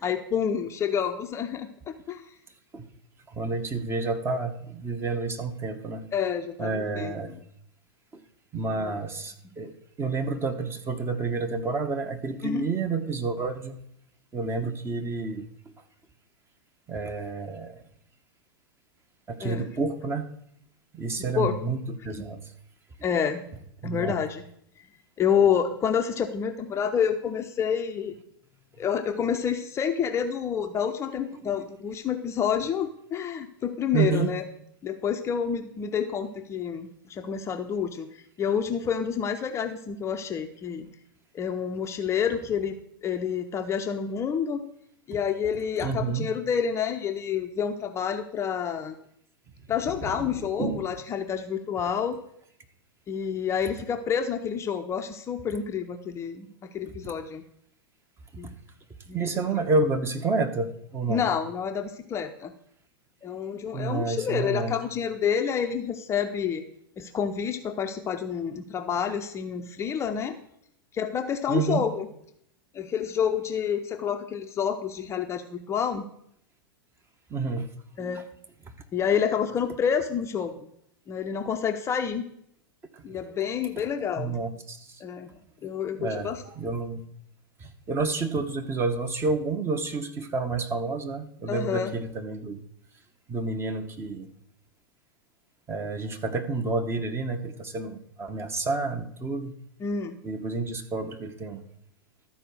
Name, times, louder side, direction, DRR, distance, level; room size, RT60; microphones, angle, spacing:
voice 1, 0.0-2.2 6.1-7.1 8.8-8.9 12.4-12.7 19.4-19.7 21.4-21.5 23.0-23.4 23.8-24.4 25.2-28.1 28.8-34.4 34.8-38.1 38.4-40.9 41.3-44.6 45.1-48.9 49.7-52.2 53.1-57.4 58.4-58.5 59.1-59.3 61.1-62.5 63.2-66.6 67.0-70.4 70.9-72.1 72.7-76.1 78.0-78.2 78.9-80.7 81.1-82.2 83.0-84.4 85.0-85.3 85.6-86.4 91.5-91.9 99.8-100.2, left 7 dB, 20° left, 6 dB, 0.6 m, -28 dB
voice 2, 3.3-6.0 6.6-7.3 8.1-8.2 8.5-9.7 10.0-13.8 14.3-15.5 16.9-17.8 19.3-20.3 20.9-22.5 23.8-24.2 31.4-31.5 33.9-34.3 45.8-46.3 49.9-50.9 57.0-57.1 58.4-58.5 59.1-61.3 63.7-64.8 71.5-71.8 77.3-77.7 78.1-78.2 78.6-78.7 82.9-83.0 83.8-83.9 84.2-85.0 86.0-87.0 87.6-92.6 93.3-94.3 95.7-99.5 100.2-101.6, right 3 dB, 20° right, 7 dB, 1.0 m, -30 dB
12.5 x 4.6 x 6.3 m, 0.72 s
figure-of-eight pair, 95°, 13 cm